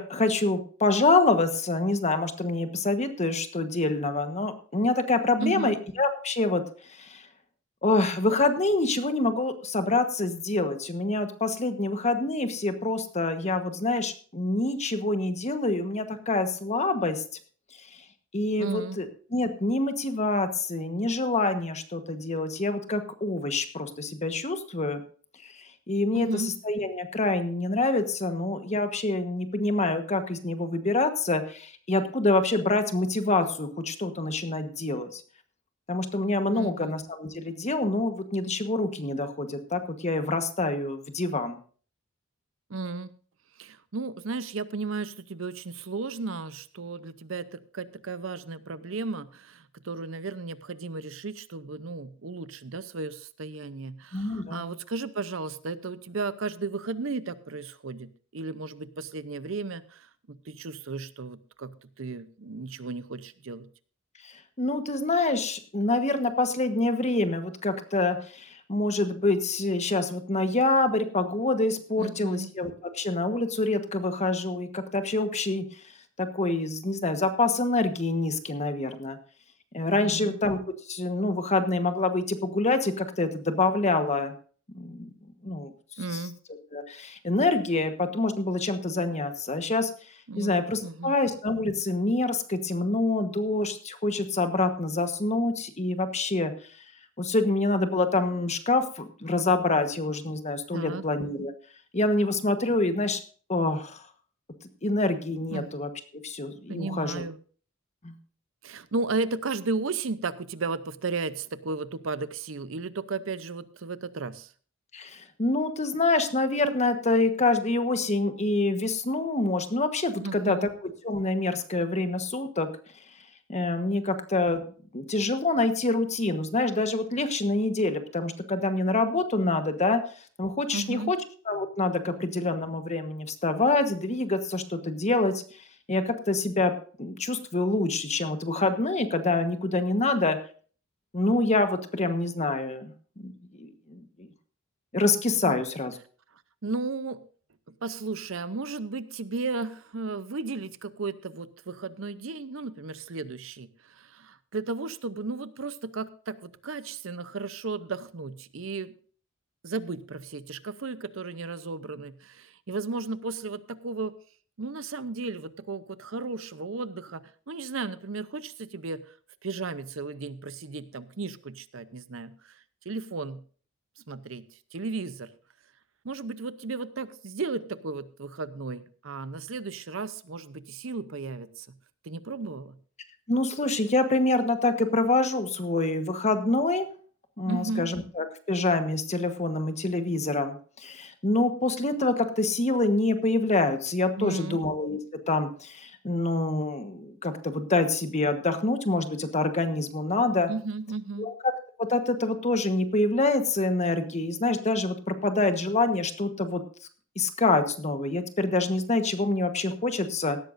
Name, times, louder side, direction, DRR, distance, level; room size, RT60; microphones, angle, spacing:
voice 1, 0.0-6.6 7.0-7.2 7.8-17.2 18.3-19.1 19.3-25.0 25.9-35.2 35.9-41.6 54.1-54.7 64.6-72.7 73.0-75.6 76.2-79.2 79.7-80.6 80.9-84.3 84.7-85.1 85.4-85.7 86.7-89.9 90.4-96.5 97.2-101.5 101.9-103.2 103.5-104.0 104.8-105.9 106.2-107.2 108.0-108.1 114.9-120.7 121.0-122.7 123.5-124.6 124.9-130.0 130.4-131.2 131.5-135.4 135.9-136.7 137.0-140.4 141.1-144.3 144.9-145.9 183.3-186.9 187.4-195.0 195.3-200.5 201.2-201.5 201.8-206.6 207.2-210.4, left 2 dB, 35° left, 9 dB, 1.3 m, -26 dB
voice 2, 5.4-5.7 18.6-19.0 26.1-26.5 36.5-37.0 42.7-43.1 43.6-63.7 72.0-72.5 80.0-80.4 86.0-86.4 90.3-91.1 100.7-101.0 105.5-105.8 106.7-107.4 108.6-114.5 120.2-120.7 130.7-131.1 145.4-145.6 146.6-147.2 147.7-158.9 159.6-164.1 164.6-169.0 169.4-172.6 172.8-173.4 174.1-174.4 174.7-175.3 176.0-181.7 182.0-182.8 187.4-187.9 194.2-194.6 200.5-201.3, right 3 dB, 70° right, 15 dB, 0.7 m, -34 dB
17.0 x 13.0 x 2.6 m, 0.42 s
head